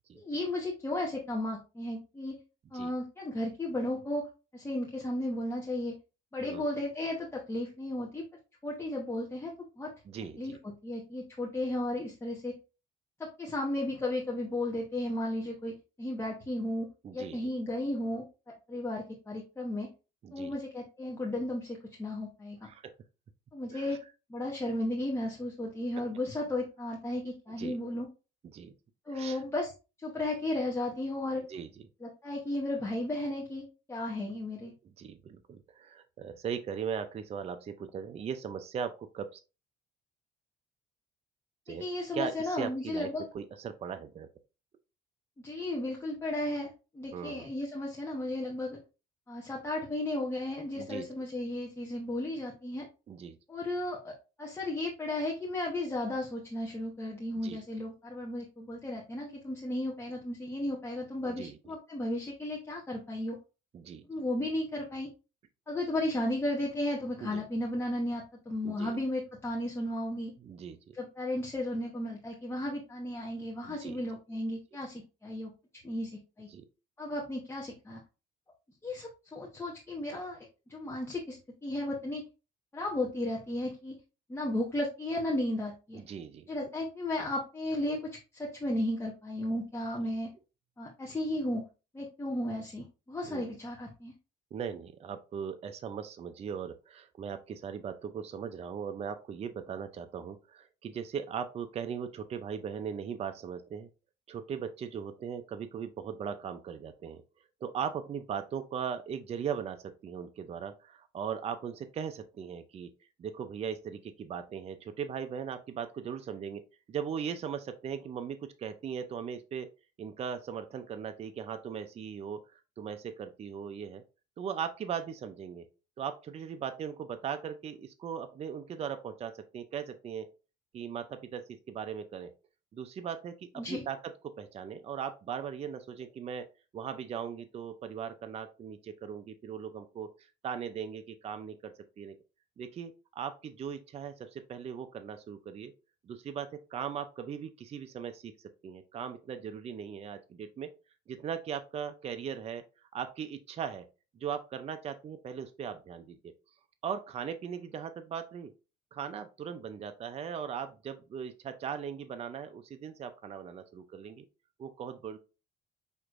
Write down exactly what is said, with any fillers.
कि ये मुझे क्यों ऐसे कम आँकते हैं कि अ, जी। क्या घर के बड़ों को ऐसे इनके सामने बोलना चाहिए? बड़े हुँ। बोल देते हैं तो तकलीफ़ नहीं होती, पर छोटे जब बोलते हैं तो बहुत जी, तकलीफ़ जी। होती है कि ये छोटे हैं और इस तरह से सबके सामने भी कभी-कभी बोल देते हैं। मान लीजिए कोई कहीं बैठी हूँ या जी, जी। कहीं गई हूँ प परिवार के कार्यक्रम में, तो वो जी। मुझे कहते हैं गुड्डन तुमसे कुछ ना हो पाएगा। तो मुझे बड़ा शर्मिंदगी महसूस होती है और गुस्सा तो इतना आता है कि क्या जी, ही बोलूँ। जी, जी। तो बस चुप रह के रह जाती हूँ और जी, जी। लगता है कि ये मेरे भाई-बहन हैं कि क्या है ये मेरे। जी, बिल्कुल। अ, सही कह रही हैं, मैं आखिरी सवाल आपसे ये पूछना चाहूँ ये समस्या आपको कब से है? देखिए ये क्या समस्या इससे ना आपकी मुझे लाइफ़ में लगभग कोई असर पड़ा है दरअसल? जी, बिल्कुल पड़ा है। देखिए, हुँ। ये समस्या ना मुझे लगभग अ, सात आठ महीने हो गए हैं, जिस तरह जी, से जी। मुझे ये चीज़ें बोली जाती हैं जी, जी। और अ, असर ये पड़ा है कि मैं अभी ज़्यादा सोचना शुरू कर दी हूँ। जी, जैसे लोग बार-बार मेरे को बोलते रहते हैं ना कि तुमसे नहीं हो पाएगा, तुमसे ये नहीं हो पाएगा, तुम जी, भविष्य तुम जी। अपने भविष्य के लिए क्या कर पाई हो? जी, तुम जी। वो भी नहीं कर पाई। अगर तुम्हारी शादी कर देते हैं, तुम्हें जी, खाना-पीना बनाना नहीं आता, तुम वहाँ जी। भी मेरे को ताने सुनवाओगी। जी, जी। जब पेरेंट्स से सुनने को मिलता है कि वहाँ भी ताने आएँगे, वहाँ से जी, भी लोग जी। कहेंगे, जी, "क्या सीख के आई हो? कुछ नहीं सीख पाई। जी। माँ-बाप ने क्या सिखाया?" तो ये सब सोच-सोच के मेरा जो मानसिक स्थिति है वो इतनी खराब होती रहती है कि ना भूख लगती है, ना नींद आती है। जी, जी। मुझे लगता है कि मैं अपने लिए कुछ सच में नहीं कर पाई हूँ। क्या जी। मैं अ, ऐसी ही हूँ? मैं क्यों हूँ ऐसी? बहुत सारे हुँ। विचार आते हैं। नहीं, नहीं, आप ऐसा मत समझिए और मैं आपकी सारी बातों को समझ रहा हूँ और मैं आपको ये बताना चाहता हूँ कि जैसे आप कह रही हो छोटे भाई-बहन हैं, नहीं बात समझते हैं। छोटे बच्चे जो होते हैं, कभी-कभी बहुत बड़ा काम कर जाते हैं। तो आप अपनी बातों का एक ज़रिया बना सकती हैं उनके द्वारा और आप उनसे कह सकती हैं कि देखो भैया इस तरीके की बातें हैं। छोटे भाई-बहन आपकी बात को ज़रूर समझेंगे। जब वो ये समझ सकते हैं कि मम्मी कुछ कहती हैं, तो हमें इस पे इनका समर्थन करना चाहिए कि हाँ, तुम ऐसी ही हो, तुम ऐसे करती हो, ये है। तो वो आपकी बात भी समझेंगे। तो आप छोटी-छोटी बातें उनको बता कर के इसको अपने उनके द्वारा पहुँचा सकती हैं, कह सकती हैं कि माता-पिता से इसके बारे में करें। दूसरी बात है कि अपनी जी, ताकत को पहचानें और आप बार-बार ये ना सोचें कि मैं वहाँ भी जाऊँगी तो परिवार का नाक नीचे करूँगी, फिर वो लोग हमको ताने देंगे कि काम नहीं कर सकती है, नहीं देखिए, आपकी जो इच्छा है सबसे पहले वो करना शुरू करिए। दूसरी बात है काम आप कभी भी किसी भी समय सीख सकती हैं। काम इतना ज़रूरी नहीं है आज की डेट में, जितना कि आपका करियर है, आपकी इच्छा है। जो आप करना चाहती हैं पहले उस पे आप ध्यान दीजिए। और खाने-पीने की जहाँ तक बात रही, खाना तुरंत बन जाता है और आप जब इच्छा चाह लेंगी बनाना है, उसी दिन से आप खाना बनाना शुरू कर लेंगी। वो बहुत बड़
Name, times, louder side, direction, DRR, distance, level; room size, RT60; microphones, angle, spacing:
voice 1, 0.1-2.3 2.7-4.3 4.5-5.9 6.3-8.2 8.6-9.9 10.4-12.5 13.2-15.7 16.0-16.9 17.1-18.2 18.7-19.9 20.3-22.6 23.5-24.0 24.3-28.1 29.1-29.7 30.0-31.4 32.0-34.7 41.8-43.3 45.4-48.8 49.3-52.9 53.5-63.4 64.1-65.1 65.7-70.3 70.9-75.5 75.8-76.1 76.4-76.5 77.0-78.0 78.8-80.4 80.7-82.2 82.7-83.9 84.3-86.0 86.5-90.3 90.8-91.6 91.9-94.1 133.6-133.8, left 1 dB, 15° left, -3 dB, 1.0 m, -34 dB
voice 2, 10.1-10.5 17.0-17.4 20.2-20.5 22.6-22.9 23.7-24.0 27.6-27.8 28.5-28.7 29.1-29.4 31.5-31.7 35.0-39.4 41.7-41.9 42.1-43.1 43.3-44.3 47.1-47.5 50.7-51.1 53.1-53.4 57.4-57.6 61.3-61.6 63.7-64.0 67.2-67.4 68.6-69.0 70.4-70.9 73.6-74.0 76.5-76.7 85.9-86.5 93.2-93.4 94.5-103.9 104.3-107.2 107.6-112.9 113.2-116.6 116.9-119.7 120.0-124.0 124.4-125.7 126.0-130.3 130.7-132.3 132.7-136.5 136.7-140.1 140.4-142.2 142.6-145.7 146.1-148.3 148.6-150.7 151.1-152.6 152.9-153.9 154.2-156.3 156.8-158.5 158.9-164.2 164.6-165.2, right 7 dB, 40° right, 9 dB, 0.5 m, -39 dB
6.2 x 3.0 x 2.5 m, 0.31 s
cardioid pair, 110°, 17 cm